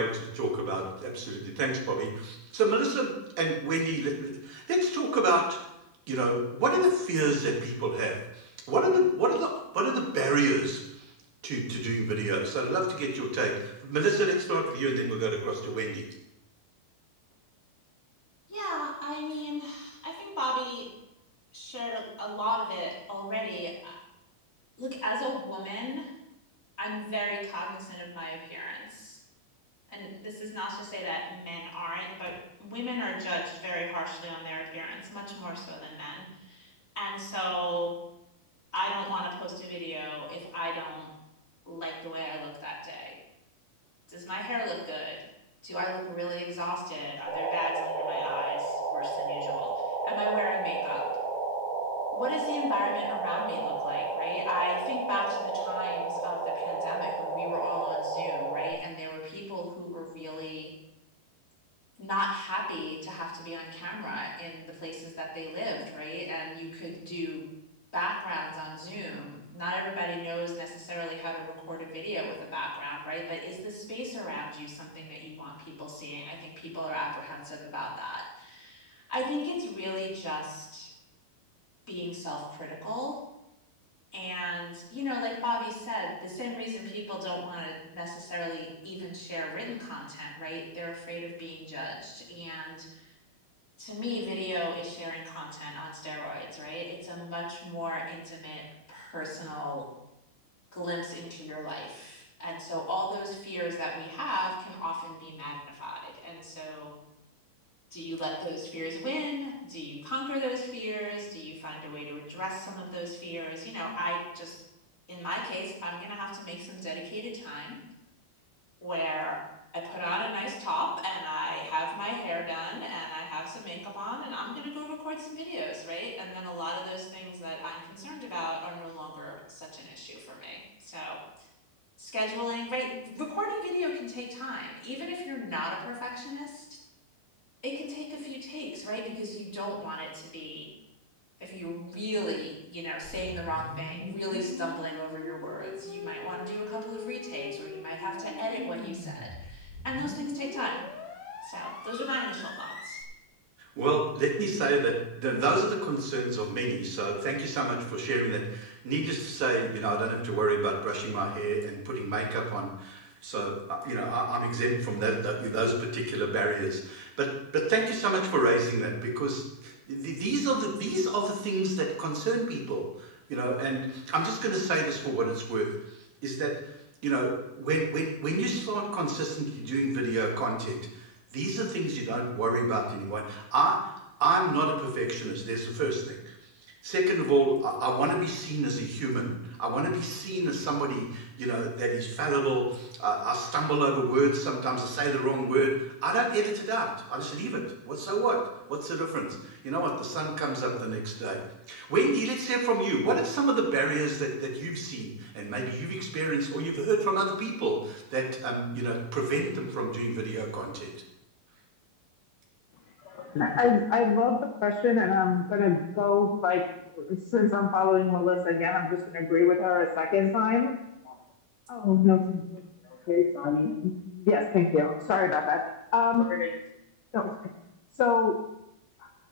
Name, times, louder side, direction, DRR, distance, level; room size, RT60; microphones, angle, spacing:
voice 1, 0.0-3.1 3.4-5.6 6.1-11.1 11.4-16.0 153.6-155.0 155.2-167.3 167.5-175.7 176.2-176.5 177.0-183.9 184.2-186.3 186.8-198.4 198.7-201.4 201.7-210.9, right 2 dB, 75° right, 0 dB, 3.9 m, -28 dB
voice 2, 18.5-20.9 21.5-24.0 24.8-26.1 26.8-29.2 29.9-32.3 32.6-38.0 38.7-41.1 41.7-43.1 44.1-45.2 45.6-51.0 52.1-60.7 62.0-67.4 67.9-80.9 81.9-83.2 84.1-93.0 93.8-98.6 98.9-99.9 100.7-106.9 107.9-114.6 115.1-117.8 118.8-119.4 119.7-131.2 132.0-136.7 137.6-140.7 141.4-150.8 151.4-153.0, equal, 20° left, -5 dB, 3.9 m, -35 dB
sound 1, 47.3-58.7, right 3 dB, 55° right, 3.4 m, -32 dB
sound 2, 143.0-153.0, left 3 dB, 65° left, 2.9 m, -41 dB
voice 3, 213.0-216.7 216.9-220.7 221.0-221.2 221.7-225.6 225.9-226.5 227.1-227.5 228.0-228.3 229.0-229.1, left 6 dB, 80° left, 4 dB, 1.5 m, -25 dB
15.5 x 10.0 x 4.0 m, 0.85 s
omnidirectional pair, 4.3 m